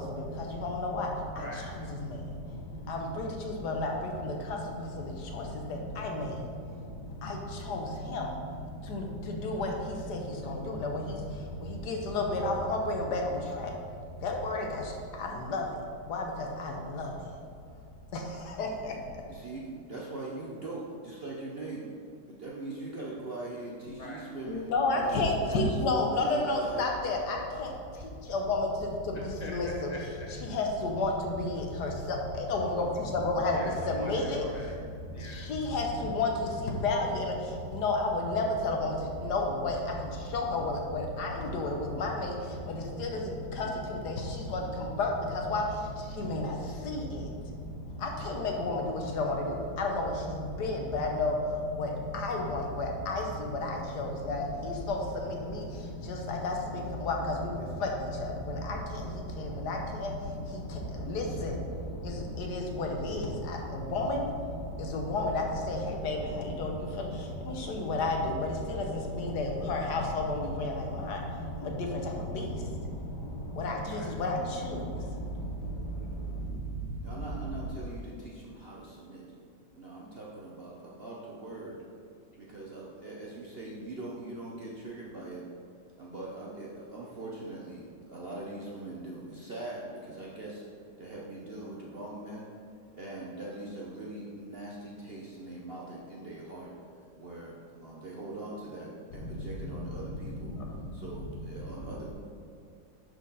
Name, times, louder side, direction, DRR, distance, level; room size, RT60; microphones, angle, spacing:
voice 1, 0.6-1.1 3.6-3.9 8.1-8.2 9.4-9.7 11.9-12.5 13.1-13.2 14.2-14.6 15.5-15.6 16.1-16.2 24.7-27.2 29.5-29.7 30.6-30.7 31.0-31.1 32.5-32.6 33.4-33.6 34.1-34.2 35.7-35.8 36.2-36.3 36.8-37.0 37.8-38.0 38.3-38.8 39.3-39.8 40.3-40.6 40.9-41.3 41.5-41.7 42.0-42.1 45.0-45.1 45.5-45.6 46.3-46.4 49.2-49.3 49.8-49.9 50.6-51.3 52.3-52.4 52.8-53.2 54.3-54.4 56.4-56.5 57.1-57.2 59.7-59.8 62.5-62.9 63.9-64.2 65.1-65.2 65.7-65.8 66.0-66.2 66.6-66.7 67.9-68.2 69.4-70.0 73.6-73.7 74.2-74.3, left 3 dB, 70° left, 1 dB, 1.4 m, -28 dB
voice 2, 19.3-21.9 22.3-24.7 25.0-26.8 74.9-75.0 77.0-79.2 79.7-81.8 82.4-85.4 86.0-87.8 88.1-90.7 91.0-92.5 92.9-96.7 97.2-100.5 100.9-102.1, right 2 dB, 45° right, -5 dB, 0.8 m, -41 dB
voice 3, 29.4-30.3 33.5-34.6 35.1-35.4 73.9-74.1, left 1 dB, 25° left, -2 dB, 1.1 m, -43 dB
11.0 x 4.3 x 4.0 m, 2.3 s
omnidirectional pair, 1.9 m